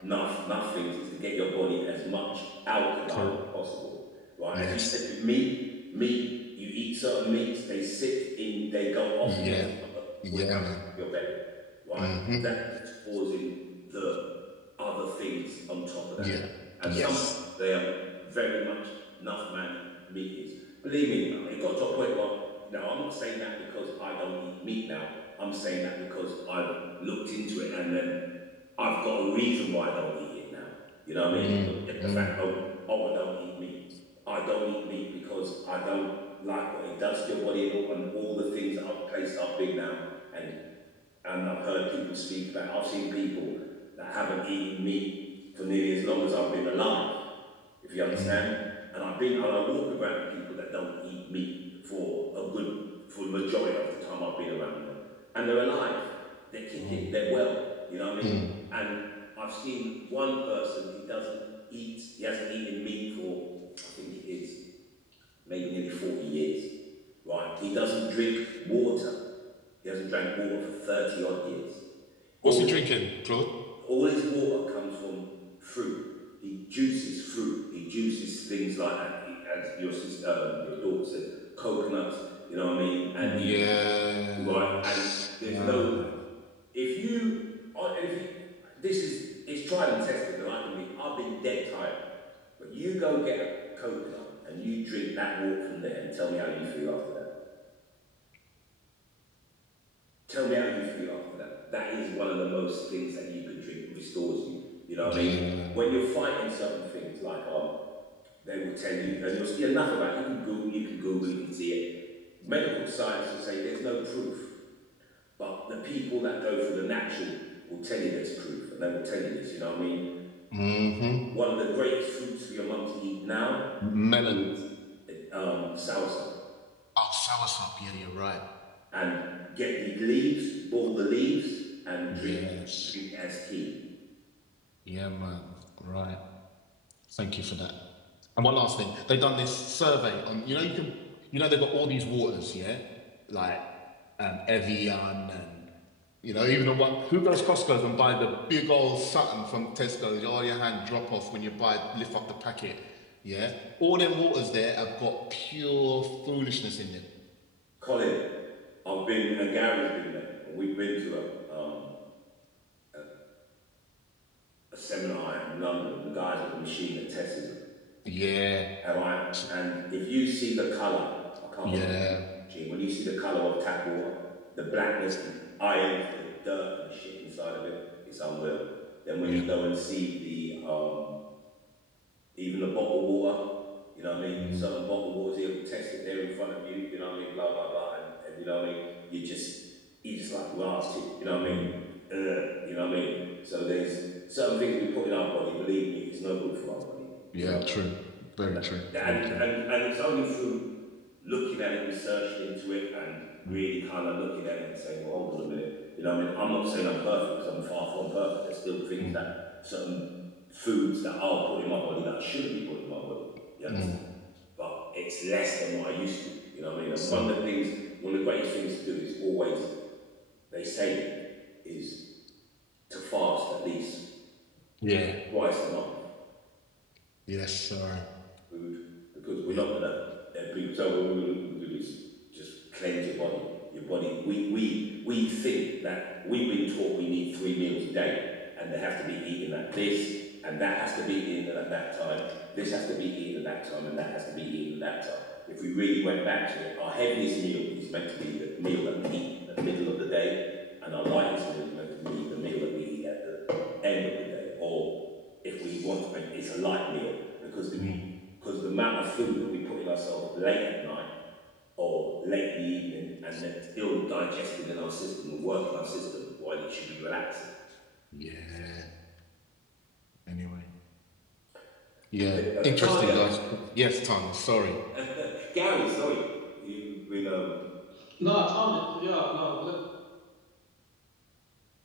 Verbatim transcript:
enough, nothing to get your body as much alkaline as possible, right? Yes. As you said, meat, meat, you eat certain meats, they sit in, they go off yeah. yeah. your belly, right? Mm-hmm. That's causing the other things on top of that. Yeah. And yes. some, they are very much enough man meat is. Believe me, it got to a point where, now I'm not saying that because I don't eat meat now, I'm saying that because I've looked into it and then I've got a reason why I don't eat it now. You know what I mean? Mm-hmm. The fact, oh, oh, I don't eat meat. I don't eat meat because I don't like what it does to your body and all the things that I've placed up big now. And and I've heard people speak about, I've seen people that haven't eaten meat for nearly as long as I've been alive, if you understand. Mm-hmm. And I've been, and I walk around people that don't eat meat for a good, for the majority of the time I've been around them. And they're alive, they're kicking, mm-hmm. they're well, you know what I mean? Mm-hmm. And I've seen one person who doesn't eat, he hasn't eaten meat for, I think it is, maybe nearly forty years, right? He doesn't drink water. He hasn't drank water for thirty odd years. What's all, he drinking, Claude? All his water comes from fruit. He juices fruit. He juices things like that, as your sister, uh, your daughter said, coconuts, you know what I mean? And yeah. Right, and there's yeah. no, if you, if you, this is, it's tried and tested, right? I mean, I've been dead tired, but you go get a coconut and you drink that water from there and tell me how you feel after that. Tell me how you feel after that. That is one of the most things that you can drink, restores you. You know what I mean? Yeah. When you're fighting certain things, like um, they will tell you, and you'll see enough about it. You can Google, you can Google, you can see it. Medical science will say there's no proof, but the people that go through the natural will tell you there's proof, and they will tell you this. You know what I mean? Mm-hmm. One of the greatest fruits for your mum to eat now, melon, um, soursop. Oh, soursop. Yeah, you're right. And get the leaves, boil the leaves, and drink, yes. drink as tea. Yeah, man. Right. Thank you for that. And one last thing, they've done this survey on, you know, you can, you know, they've got all these waters, yeah, like um, Evian and, you know, even the one, who goes Costco and buy the big old Sutton from Tesco, all your hand drop off when you buy, lift up the packet, yeah. All them waters there have got pure foolishness in them. Colin, I've been, and Gary's been there, and we've been to a, um, a seminar in London, the guys with the machine that tested them. Yeah. Right? And if you see the colour, I can't yeah. remember, when you see the colour of tap water, the blackness, the iron, the dirt and the shit inside of it, it's unreal. Then when yeah. you go and see the, um, even the bottled water, you know what I mean? Mm. Certain bottled waters here, we test it there in front of you, you know what I mean? Blah, blah, blah. And, and you know what I mean? You just, you just like blast it, you know what I mean? Uh, you know what I mean? So there's certain things we put in our body, believe me, it's no good for our body. Yeah, true. Very true. And, and, and, and it's only through looking at it, researching into it, and really kind of looking at it and saying, well, hold on a minute. You know what I mean? I'm not saying I'm perfect, because I'm far from perfect. There's still things that, certain foods that I'll put in my body that I shouldn't be putting in my body. You understand? Mm. But it's less than what I used to. You know what I mean? And one of the things, one of the greatest things to do is always, they say, is to fast at least yeah. twice a month. Yes, sir. Food, because we're not gonna. People tell what we're gonna do is just cleanse your body. Your body. We we we think that we've been taught we need three meals a day, and they have to be eaten at this, and that has to be eaten at that time. This has to be eaten at that time, and that has to be eaten at that time. If we really went back to it, our heaviest meal is meant to be the meal that we eat at the middle of the day, and our lightest meal is meant to be the meal that we eat at the end of the day, or if we want to make it's a light meal, because the, because the amount of food that we put in ourselves late at night or late in the evening and then still digested in our system and work in our system while it should be relaxing. Yeah. Anyway. Yeah. Uh, Interesting, Tanya. Guys. Yes, Tanya, sorry. Gary, sorry. You've been um No, Tanya, yeah, no, let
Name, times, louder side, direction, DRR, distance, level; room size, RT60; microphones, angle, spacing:
voice 1, 0.0-3.9 4.4-4.8 5.1-5.5 5.9-6.2 6.6-9.6 10.3-10.6 11.0-11.3 11.8-12.1 12.4-12.5 13.0-13.5 13.8-14.2 14.8-16.3 16.8-17.1 17.6-17.9 18.2-18.8 19.2-19.8 20.1-20.5 20.8-22.3 22.6-25.1 25.4-26.7 27.0-28.1 28.8-30.7 31.1-31.5 32.0-32.6 32.9-33.7 34.3-36.1 36.4-40.0 40.3-40.5 41.2-43.6 44.0-45.0 45.5-47.0 47.8-48.6 48.9-51.5 51.8-52.7 53.1-54.9 55.3-56.0 56.5-57.6 57.9-58.4 58.7-59.0 59.4-61.4 61.7-63.4 63.8-64.5 65.5-66.7 67.2-69.1 69.8-71.8 72.4-72.7 73.8-75.2 75.6-75.9 76.4-81.2 81.6-82.2 82.5-83.6 84.4-85.1 85.4-85.9 86.7-87.4 87.7-88.3 88.6-89.2 89.5-92.0 92.6-93.5 93.8-97.2 100.3-104.5 104.9-105.3 105.7-107.7 108.4-111.8 112.4-114.5 115.4-117.3 117.7-120.0 121.3-123.6 124.3-124.5 125.1-126.3 128.9-129.2 129.4-131.6 131.8-132.4 132.9-133.7 157.8-158.1 158.8-161.8 162.9-163.1 164.7-167.5 168.8-169.2 169.5-171.1 171.4-172.1 172.5-174.1 174.5-175.3 175.6-177.8 178.1-178.6 179.0-181.1 182.4-183.4 184.0-188.8 189.1-189.5 190.0-191.7 192.1-193.1 193.4-194.0 194.3-197.1 197.4-197.6 198.4-198.6 198.9-200.6 201.2-203.2 203.4-205.7 206.0-209.2 209.6-210.0 210.5-213.2 213.6-213.9 214.6-217.7 218.0-219.7 220.5-221.0 221.6-221.9 222.9-224.0 225.3-225.9 228.5-228.7 229.2-229.9 230.3-231.9 232.3-233.4 233.7-238.1 238.6-240.1 240.4-242.2 242.5-250.3 250.8-253.6 253.8-254.8 255.4-257.1 257.4-258.0 258.4-261.1 261.8-267.5 272.3-273.2 274.9-276.2 276.5-277.5, right 1 dB, 10° right, -6 dB, 2.9 m, -31 dB
voice 2, 4.5-5.0 9.2-9.7 10.2-10.8 12.0-12.4 16.2-16.5 16.9-17.3 31.3-31.7 32.0-32.3 48.1-48.4 56.8-57.1 58.2-58.5 72.4-73.5 83.2-85.9 105.0-105.8 120.5-121.2 123.8-124.4 127.0-128.4 132.1-133.0 134.9-135.5 135.8-136.2 137.1-137.7 138.4-140.9 141.3-142.8 143.3-143.6 144.2-145.6 146.2-152.8 153.2-153.5 153.8-157.0 168.0-168.7 169.3-169.5 171.6-172.2 179.3-179.5 184.4-184.7 191.4-191.7 197.3-197.9 198.4-199.2 203.5-203.6 209.0-209.2 213.7-214.0 217.0-217.3 224.8-225.2 227.3-228.1 257.8-258.0 263.3-263.4 268.1-268.9 270.3-270.7 272.1-273.3 273.7-274.8, left 3 dB, 50° left, 8 dB, 0.8 m, -29 dB
voice 3, 277.9-279.7, left 1 dB, 45° right, -5 dB, 3.3 m, -28 dB
16.0 x 5.7 x 5.5 m, 1.4 s
head